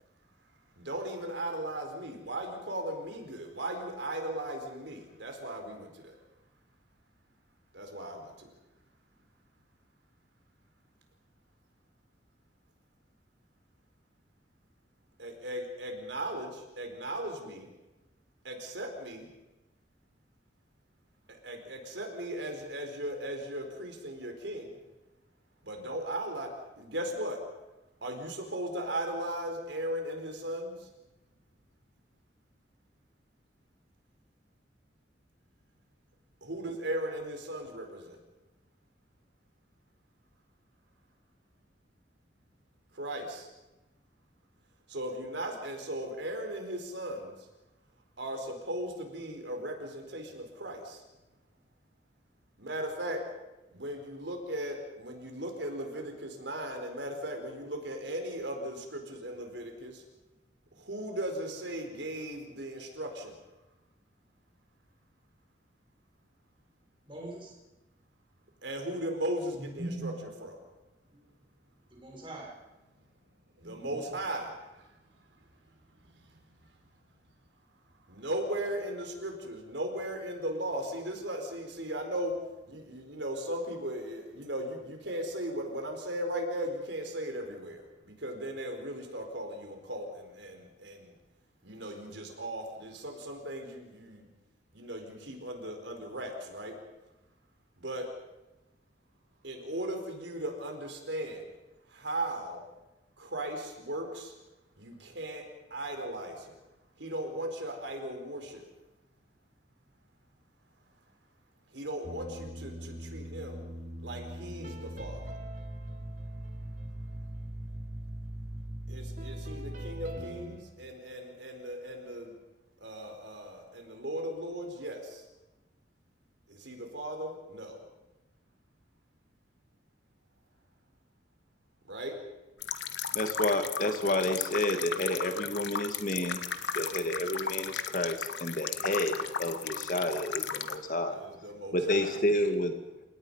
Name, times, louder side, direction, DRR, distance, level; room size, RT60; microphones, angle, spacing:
voice 1, 0.8-6.2 7.7-8.5 15.2-17.7 18.4-19.3 21.3-24.8 25.6-26.5 26.8-27.4 28.0-30.9 36.4-38.2 42.9-43.5 44.9-47.5 48.2-51.0 52.6-53.2 53.7-60.0 60.8-63.4 68.6-70.1 70.4-70.6 73.6-74.9 76.0-76.3 78.1-82.3 82.7-91.1 91.6-94.3 94.7-96.7 97.8-98.1 99.4-101.5 101.9-102.6 103.2-104.3 104.8-105.4 105.7-106.6 107.0-108.6 111.7-113.6 114.0-115.2 118.9-122.3 122.8-125.2 126.5-127.8 131.8-132.1 137.0-137.1 141.1-142.2, right 1 dB, 80° right, 4 dB, 4.4 m, -37 dB
voice 2, 67.1-67.5 69.6-70.1 71.1-71.2 71.9-72.6 73.7-74.1, right 2 dB, 25° right, -1 dB, 5.2 m, -41 dB
sound 1, 112.0-120.6, right 1 dB, 45° right, 2.9 m, -40 dB
sound 2, 132.6-140.8, left 7 dB, 75° left, 1.2 m, -35 dB
voice 3, 133.1-136.4 136.7-141.2 141.7-142.7, left 1 dB, 45° left, 8 dB, 1.7 m, -30 dB
29.5 x 18.0 x 5.5 m, 1.0 s
head